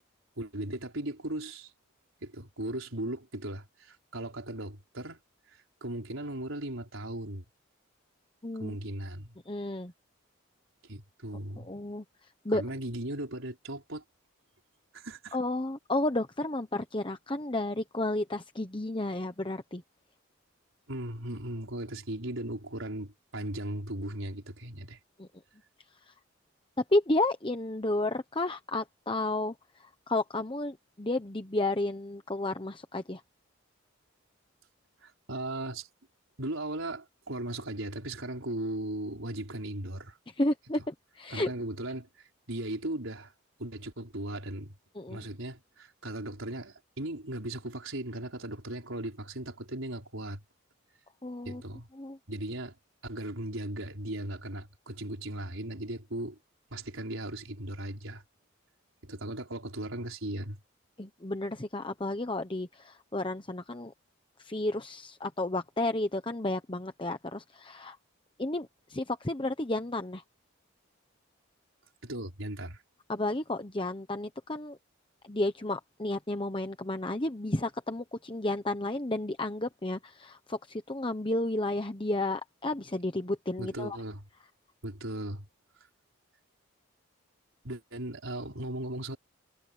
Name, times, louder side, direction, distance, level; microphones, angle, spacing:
voice 1, 0.4-1.7 2.2-5.2 5.5-7.4 8.6-9.3 10.8-11.7 12.5-14.0 14.9-15.4 20.9-25.0 35.0-35.9 36.4-40.2 41.3-43.3 43.6-44.7 45.1-50.4 51.4-51.9 52.3-52.8 53.0-56.4 56.7-58.2 59.0-60.6 72.0-72.8 83.6-84.2 84.8-85.5 87.6-89.2, right 1 dB, 75° right, 4.4 m, -37 dB
voice 2, 8.4-8.8 9.5-9.9 11.6-12.0 12.4-12.6 15.3-19.8 25.2-25.3 26.9-29.5 30.1-33.2 40.4-41.5 45.0-45.2 51.2-51.6 52.0-52.2 61.0-63.9 64.4-68.0 68.4-70.2 73.1-74.8 75.3-84.0, left 2 dB, 25° left, 1.0 m, -32 dB
head